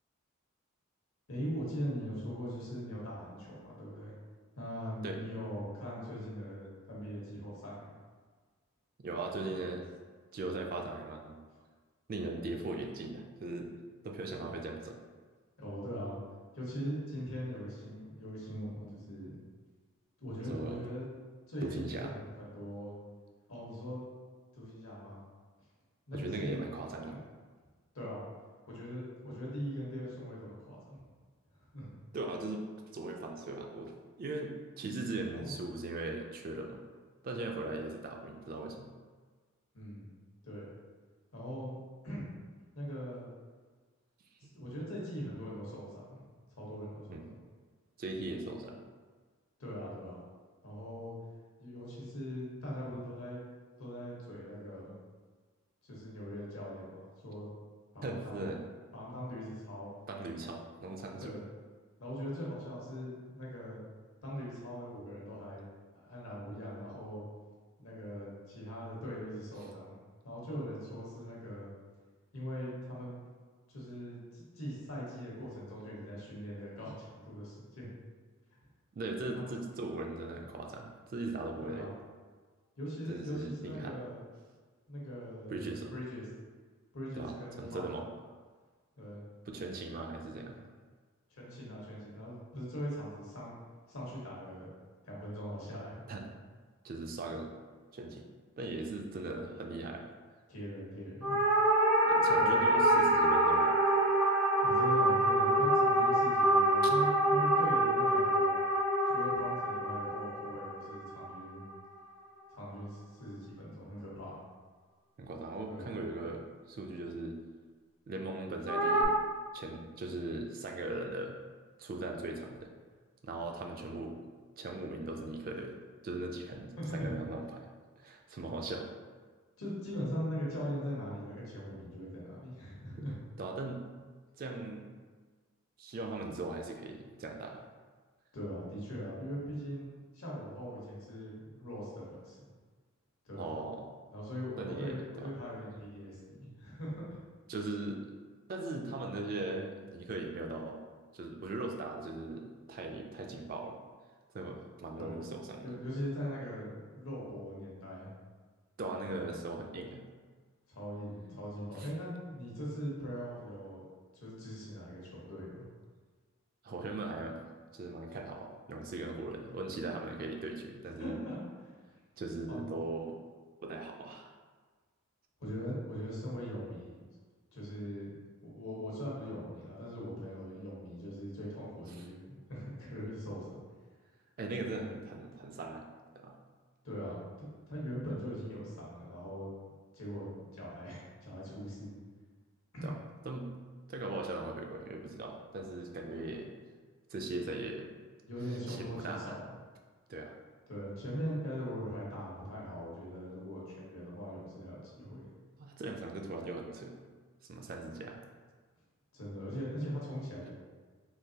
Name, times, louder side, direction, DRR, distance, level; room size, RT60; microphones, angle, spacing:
voice 1, 1.3-4.1 4.6-7.9 15.6-16.2 16.5-19.4 20.2-21.1 21.5-22.9 23.5-24.1 24.5-25.2 26.1-26.7 27.0-27.2 27.9-28.2 28.7-31.0 31.7-31.9 35.3-35.5 39.7-40.1 40.4-40.7 41.3-41.8 42.0-42.3 42.7-43.3 44.5-47.4 49.6-50.2 50.6-51.2 51.6-53.4 53.8-55.0 55.9-57.5 57.9-58.5 58.9-59.9 61.2-61.4 62.0-63.9 64.2-65.7 65.9-67.2 67.8-70.0 70.2-71.7 72.3-73.2 73.7-78.0 79.3-79.6 81.6-81.9 82.8-84.2 84.9-86.2 86.9-87.9 89.0-89.3 90.5-90.6 91.3-93.5 93.9-94.7 95.0-96.0 100.5-101.4 102.3-102.6 104.6-108.6 109.1-111.6 112.5-114.4 115.7-115.9 126.8-127.1 129.6-133.2 138.3-142.5 143.2-143.5 144.1-147.2 155.0-155.2 155.6-158.1 160.7-163.9 164.1-165.6 171.0-171.4 172.5-172.6 175.4-177.0 177.5-183.6 184.8-185.0 186.8-189.5 189.9-192.0 192.7-192.9 198.3-199.4 200.7-205.3 209.1-210.5, equal, 70° left, -5 dB, 1.1 m, -41 dB
voice 2, 9.0-9.9 10.3-11.4 12.1-13.7 14.0-15.0 20.5-20.8 21.6-22.1 26.1-27.1 32.1-32.7 32.9-36.8 37.2-38.9 44.4-44.5 47.1-47.3 48.0-48.8 58.0-58.6 60.1-61.3 79.0-81.9 83.1-84.0 85.5-85.9 87.2-88.1 89.5-90.6 96.1-96.2 96.8-97.5 97.9-98.2 98.6-100.1 102.0-103.9 106.8-106.9 115.2-117.4 118.1-119.1 119.5-121.3 121.8-122.7 123.2-124.2 124.6-125.8 126.0-127.6 128.0-128.9 133.0-133.1 133.4-133.9 134.4-134.9 135.8-137.6 143.4-143.9 144.6-145.3 147.5-148.0 148.5-150.8 151.1-153.8 154.3-155.8 158.8-160.0 161.7-161.9 166.6-167.4 167.7-171.2 172.2-173.2 173.6-174.3 184.4-185.9 186.1-186.3 192.8-193.0 193.3-193.5 193.9-196.5 197.1-197.9 198.7-199.3 200.1-200.3 205.6-206.9 207.4-208.2, right 2 dB, 40° right, 2 dB, 0.3 m, -39 dB
sound 1, 101.2-111.7 118.7-119.0, right 1 dB, 90° right, 0.8 m, -27 dB
3.7 x 2.8 x 2.8 m, 1.5 s
head